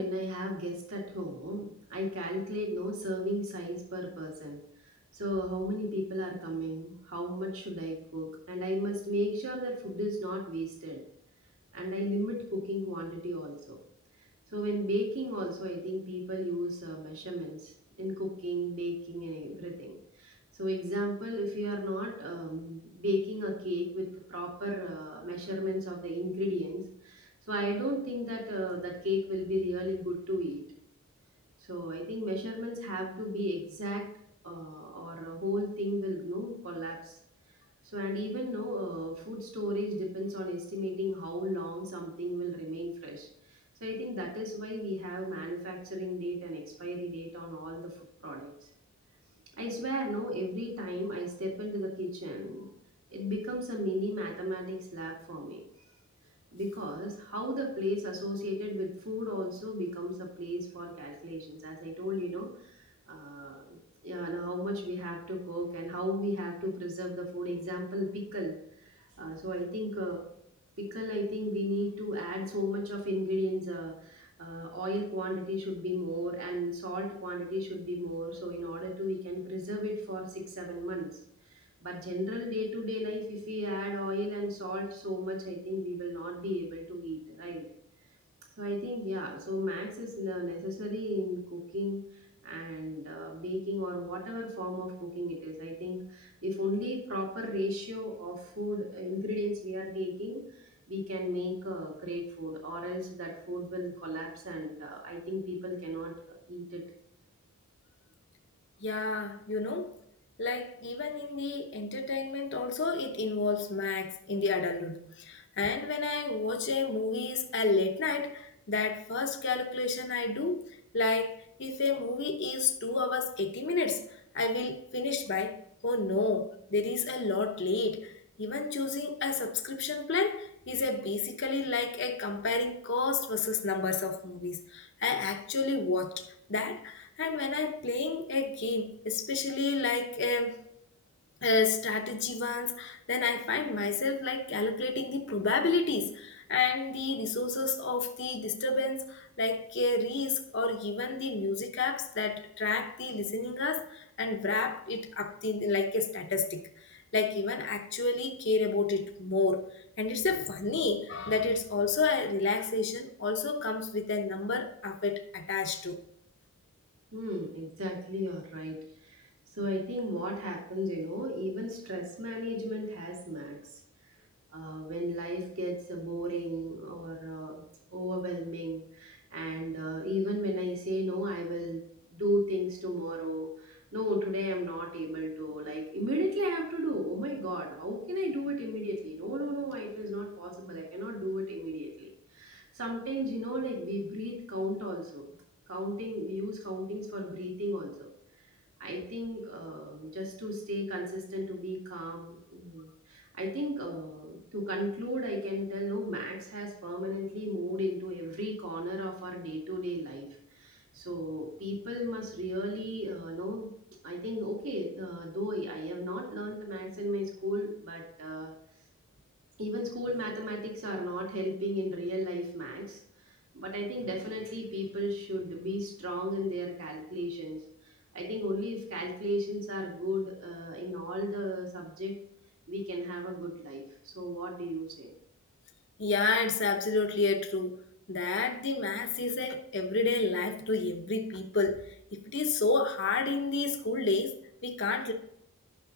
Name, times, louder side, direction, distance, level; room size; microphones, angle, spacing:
voice 1, 0.0-4.6 5.1-11.0 11.7-13.8 14.5-17.7 18.0-30.6 31.6-34.1 34.4-37.2 37.9-48.7 49.6-52.7 53.1-55.6 56.5-63.8 64.0-68.5 68.8-70.2 70.8-81.1 81.5-87.7 88.6-106.8 167.1-173.7 174.5-177.6 177.9-181.8 182.1-195.2 195.7-198.1 198.8-213.7 214.0-218.5 219.6-227.6 227.8-232.2 232.7-235.1, equal, 70° right, 2.1 m, -35 dB
voice 2, 108.8-109.9 110.4-124.0 124.3-125.6 125.8-128.1 128.4-140.6 141.4-159.7 160.0-166.0 236.0-237.8 238.1-241.8 242.1-245.1, left 3 dB, 55° left, 0.8 m, -30 dB
10.5 x 6.2 x 3.9 m
head